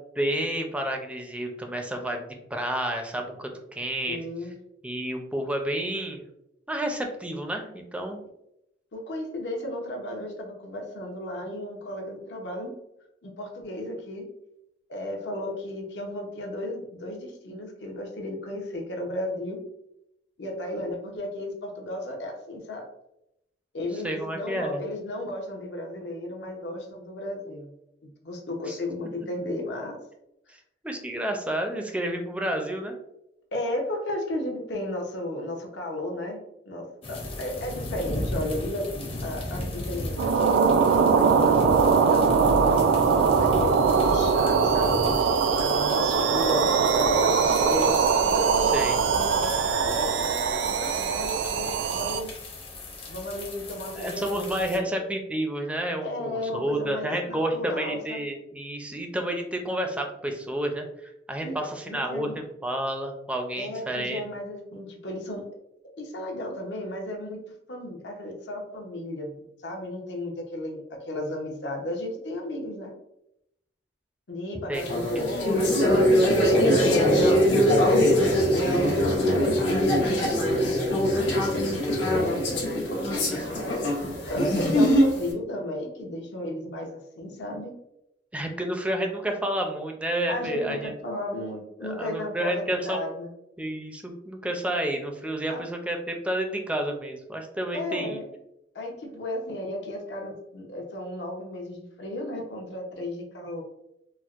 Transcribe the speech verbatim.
bem paradisíaco também, essa vibe de praia, sabe? Um canto quente. Sim. E o povo é bem ah, receptivo, né? Então, Por coincidência, no trabalho, eu estava conversando lá e um colega do trabalho, um português aqui, eh, falou que tinha, von- tinha dois, dois destinos que ele gostaria de conhecer, que era o Brasil e a Tailândia, porque aqui em Portugal só- é assim, sabe? sei Eles como é que não, go- é. eles não gostam de brasileiro, mas gostam do Brasil. Não consigo muito entender, mas... Mas que engraçado, eles querem vir pro Brasil, né? É porque acho que a gente tem nosso, nosso calor, né? Nosso, é, é diferente, olha, de verdade. A- Aqui, infelizmente, a gente tem uma clima tropical. Aqui é muito fechado, sabe? As nossas ruas, a, a gente fica Sei. ah, é, é, vamos, vamos ali tomar uma É, somos mais cerveja. receptivos, né? Um com os É uma coisa outros. A mais gente gosta também de natural, sabe? ter isso e também de ter conversar com pessoas, né? A gente E passa assim aqui na já, rua, sempre fala com alguém é, aqui já é diferente. mais assim, tipo, eles são. Isso é legal também, mas é muito fam... é só família, sabe? Não tem muito aquele, aquelas amizades. A gente tem amigos, né? De ir para Sei casa como um é do que é. outro, de conhecer, de viajar, mas eu não sei se é o frio também que deixam eles mais assim, sabe? É porque no frio a gente não quer falar muito, né? A gente A não quer gente, falar muito, não quer ir no na frio a gente porta de quer só casa. isso, não quer sair. No friozinho a pessoa quer ter estar dentro de casa mesmo. Acho que também tem É, isso. aí tipo, é assim, aí aqui as casas eh, são nove meses de frio, né? Contra três de calor.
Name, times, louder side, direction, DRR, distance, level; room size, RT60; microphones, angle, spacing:
voice 1, 0.2-2.2 2.5-4.2 4.8-6.2 6.7-8.2 24.0-24.8 28.7-28.8 30.8-33.0 48.7-49.0 54.0-64.2 74.7-75.3 83.2-83.6 88.3-90.9 91.8-93.0 93.6-98.2, right 1 dB, 5° right, 3 dB, 0.4 m, -30 dB
voice 2, 4.1-4.5 8.9-12.7 13.2-14.2 14.9-19.6 20.4-22.8 23.7-27.7 28.2-30.0 33.5-36.4 36.7-42.4 42.7-42.8 43.4-45.3 45.6-46.6 47.0-47.9 48.2-52.3 53.1-54.9 56.0-58.2 61.4-62.4 63.6-65.4 66.0-67.4 67.7-69.3 69.6-72.9 74.3-75.8 76.3-80.2 80.7-80.8 82.2-82.4 83.1-83.9 84.3-87.7 90.3-93.3 95.5-95.6 97.7-98.2 98.7-103.6, left 1 dB, 70° left, 1 dB, 0.7 m, -34 dB
Rain and Thunder, 37.0-54.8, left 1 dB, 35° left, 0.6 m, -35 dB
sound 1, 40.2-52.2, right 5 dB, 85° right, 0.3 m, -22 dB
sound 2, 74.8-85.3, equal, 90° left, 1.1 m, -22 dB
4.4 x 2.1 x 2.4 m, 0.82 s
head